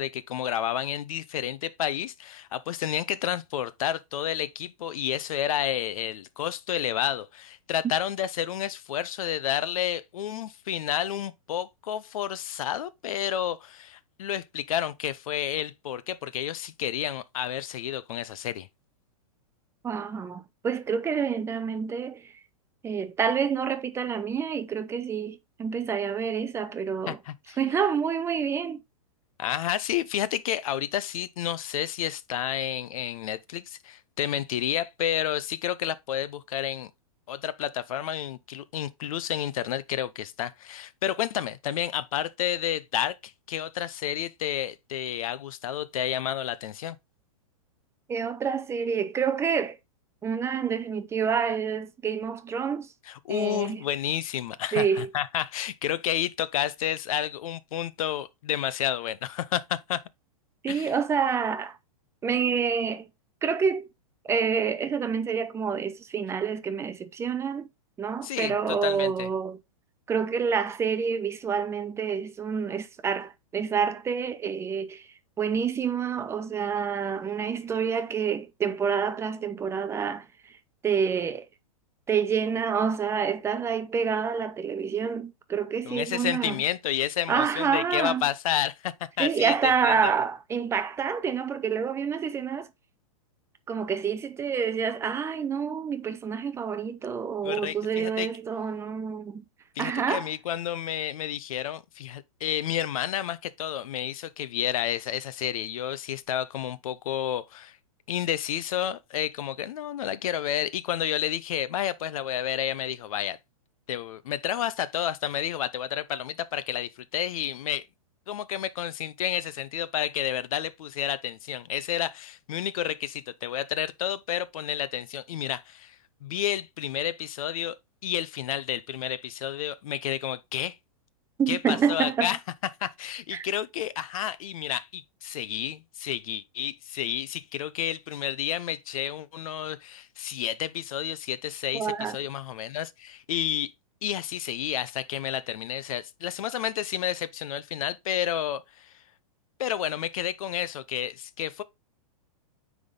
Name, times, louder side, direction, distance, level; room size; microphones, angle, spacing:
voice 1, 0.0-18.7 27.1-27.6 29.4-36.9 37.3-47.0 53.1-60.0 60.7-60.9 68.2-69.3 85.8-90.1 97.4-98.3 99.8-107.8 108.1-113.4 113.9-117.8 118.3-126.0 126.2-127.8 128.0-130.8 131.5-132.4 132.8-143.7 144.0-148.9 149.6-151.6, left 11 dB, 65° left, 0.8 m, -30 dB
voice 2, 19.8-22.3 22.8-27.2 27.6-28.8 48.1-49.8 50.2-52.9 53.3-53.8 54.7-55.1 60.6-61.8 62.2-63.1 63.4-63.9 64.2-67.7 68.0-69.6 70.1-80.6 80.8-81.5 82.1-86.6 87.3-88.2 89.2-92.7 93.7-99.4 99.8-100.3 131.4-132.4 133.3-133.5 141.7-142.2, right 6 dB, 15° right, 0.5 m, -28 dB
9.4 x 3.6 x 3.8 m
hypercardioid pair, 135°, 19 cm